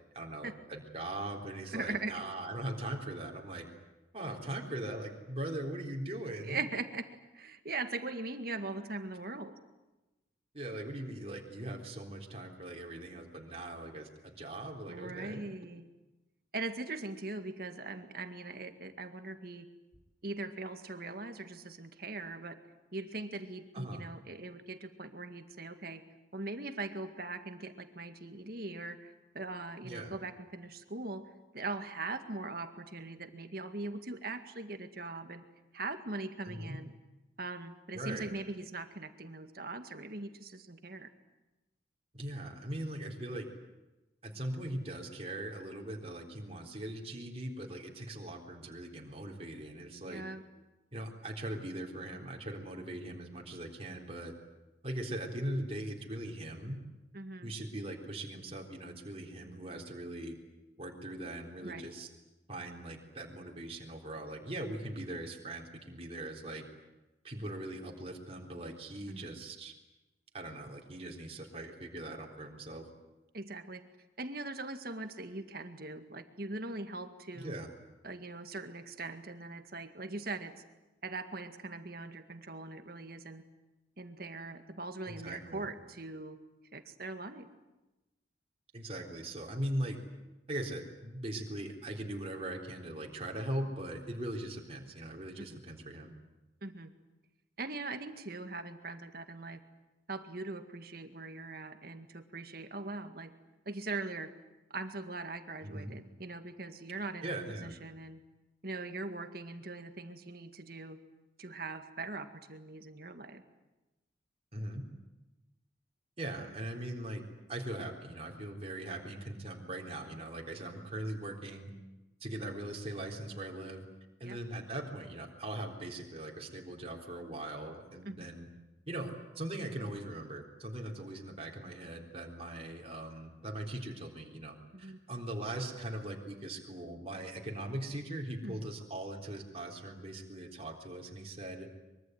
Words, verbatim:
I don't know, a job, and he's like, "Nah, I don't have time for that." I'm like, "I don't have time for that." Like, "Brother, what are you doing?" Yeah. Yeah, it's like, "What do you mean you have all the time in the world?" Yeah, like, "What do you mean? Like, you have so much time for, like, everything else, but not, like, a a job?" Like, "Okay." Right. And it's interesting too because, um, I mean, it it I wonder if he either fails to realize or just doesn't care, but you'd think that he'd you Uh-huh. know, it it would get to a point where he'd say, "Okay, well, maybe if I go back and get, like, my G E D or, uh, you know, Yeah. go back and finish school, that I'll have more opportunity, that maybe I'll be able to actually get a job and have money coming Mhm. in." Um, but it seems like Right. maybe he's not connecting those dots or maybe he just doesn't care. Yeah, I mean, like, I feel like at some point he does care a little bit that, like, he wants to get his G E D, but, like, it takes a lot for him to really get motivated, and it's like, Yeah. you know, I try to be there for him, I try to motivate him as much as I can, but like I said, at the end of the day, it's really him who Mhm. should be, like, pushing himself, you know, it's really him who has to really work through that and really Right. just find, like, that motivation overall. Like, yeah, we can be there as friends, we can be there as, like, people to really uplift them, but, like, he Mhm. just I don't know, like, he just needs to fi figure that out for himself. Exactly. And you know, there's only so much that you can do. Like you can only help to Yeah. uh, you know, a certain extent and then it's like like you said, it's at that point it's kind of beyond your control and it really is in in their the ball's really in their Exactly. court to fix their life. Exactly. So, I mean, like like I said, basically, I can do whatever I can to, like, try to help, but it really just depends, you know, it really just Mhm. depends for him. Mhm. And you know, I think too having friends like that in life help you to appreciate where you're at and to appreciate, oh wow, like like you said earlier, I'm so glad I Mhm. graduated, you know, because you're not in that Yeah, yeah. position and you know, you're working and doing the things you need to do to have better opportunities in your life. Mhm. Yeah, and I mean, like, I feel happy, you know, I feel very happy and content right now, you know, like I said, I'm currently working to get that real estate license where I live, and Yep. then at that point, you know, I'll have basically, like, a stable job for a while, and Mhm. then, you know, something I can always remember, something that's always in the back of my head that my, um that my teacher told me, you know, Mhm. on the last kind of, like, week of school, my economics teacher, he pulled Mhm. us all into his classroom basically to talk to us, and he said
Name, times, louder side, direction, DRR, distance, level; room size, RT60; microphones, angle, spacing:
voice 1, 0.1-3.7 4.1-6.6 10.5-15.4 23.7-24.1 29.8-30.2 36.5-36.8 37.9-38.4 42.1-43.5 44.2-50.2 50.9-54.3 54.8-56.8 57.4-60.4 60.8-62.1 62.5-66.6 67.2-69.7 70.3-72.9 77.3-77.7 85.1-85.7 88.7-90.0 90.5-96.1 105.6-105.9 107.2-107.7 114.5-114.8 116.2-117.2 117.5-121.7 122.2-123.8 124.2-128.5 128.9-141.7, right 1 dB, 30° right, 1 dB, 3.8 m, -40 dB
voice 2, 1.7-2.1 6.4-7.1 7.3-9.5 14.9-15.9 16.5-19.7 20.2-22.6 22.9-26.0 26.3-35.4 35.7-36.9 37.4-41.1 50.1-50.4 57.1-57.5 61.6-61.9 69.1-69.3 73.3-73.8 74.2-77.6 78.0-80.5 81.0-83.4 84.0-86.4 86.7-87.5 95.4-95.6 96.6-96.9 97.6-99.6 100.1-103.3 103.7-104.3 104.7-108.2 108.6-111.0 111.4-113.4 124.2-124.4 128.1-128.3 134.7-135.0 138.4-138.6, right 3 dB, 55° right, 7 dB, 1.9 m, -41 dB
24.0 x 23.5 x 9.4 m, 1.0 s
head